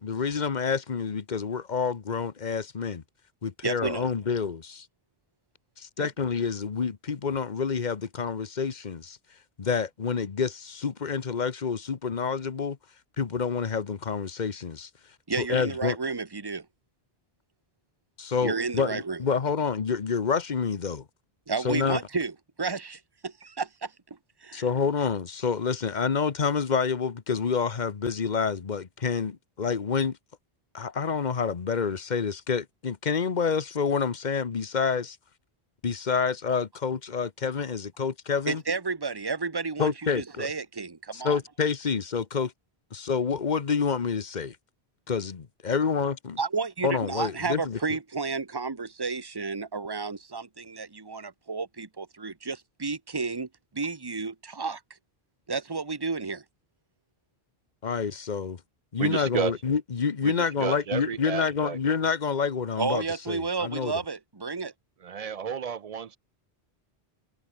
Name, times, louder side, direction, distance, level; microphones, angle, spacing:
voice 1, 0.0-3.0 3.4-4.9 5.8-9.2 9.6-12.8 13.2-14.9 15.4-16.0 18.2-21.0 21.6-22.0 24.5-30.2 30.7-35.2 35.8-38.6 39.8-40.5 41.1-42.5 42.9-44.6 45.1-46.4 46.8-47.8 57.8-58.6 58.9-63.9, left 6 dB, 45° left, 1.1 m, -28 dB
voice 2, 3.6-4.0 6.0-6.1 15.3-16.7 18.4-19.2 21.5-24.6 38.5-41.4 46.4-54.8 55.5-56.4 62.8-64.7, right 4 dB, 25° right, 1.2 m, -32 dB
voice 3, 59.0-59.5 60.2-61.8 65.0-66.2, right 7 dB, 50° right, 0.5 m, -31 dB
omnidirectional pair, 1.0 m